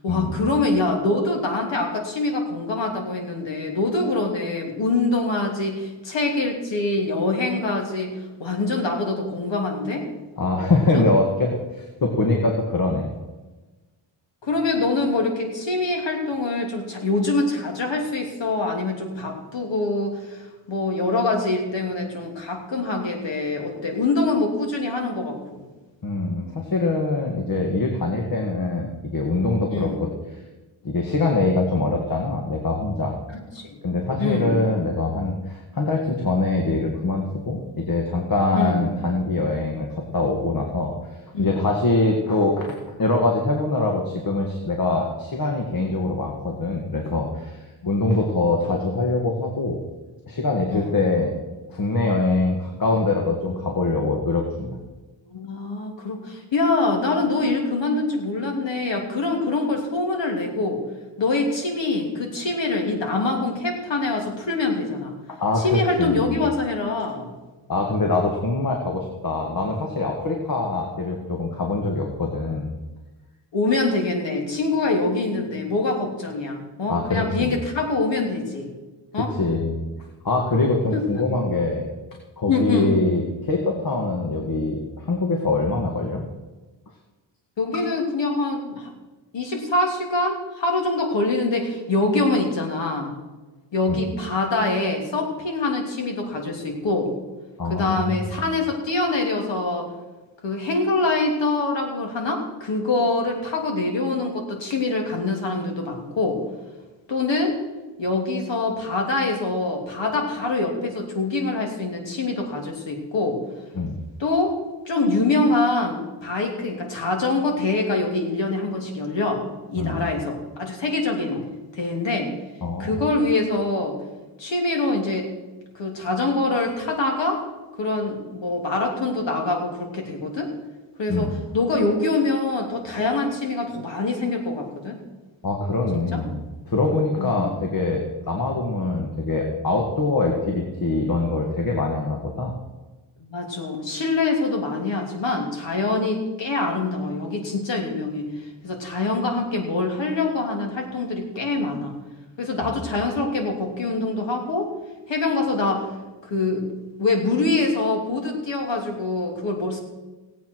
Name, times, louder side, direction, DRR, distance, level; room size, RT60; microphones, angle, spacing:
voice 1, 0.0-8.1 8.4-10.1 10.8-11.0 14.4-25.6 29.7-29.9 33.6-33.8 34.2-34.6 38.5-38.8 41.3-41.5 47.8-47.9 50.7-51.0 55.3-60.8 61.2-65.1 65.6-67.3 73.5-78.7 79.1-79.3 80.9-81.2 82.5-82.9 87.6-88.9 89.3-93.1 93.7-97.1 97.7-99.9 100.4-106.4 107.1-107.6 108.0-113.4 114.2-114.5 114.9-119.4 119.7-121.4 121.7-122.3 122.8-124.0 124.4-125.3 125.7-127.4 127.8-130.5 131.0-135.0 135.9-136.2 137.2-137.5 143.2-148.3 148.6-151.9 152.4-154.7 155.1-155.9 156.2-156.6 157.0-159.8, left 3 dB, 65° left, 1 dB, 3.0 m, -24 dB
voice 2, 10.4-13.1 26.0-30.1 30.8-33.2 33.8-39.9 40.1-40.9 41.4-47.6 47.9-49.8 50.3-51.3 51.7-54.8 65.3-66.3 67.7-72.7 76.9-77.6 79.4-79.8 80.2-81.9 82.4-86.2 93.9-94.0 97.6-98.3 113.7-114.0 119.8-120.0 122.6-123.0 131.1-131.3 135.4-142.5 152.6-152.7, left 3 dB, 45° left, 1 dB, 1.8 m, -23 dB
18.0 x 8.3 x 4.7 m, 1.2 s
cardioid pair, 95°, 47 cm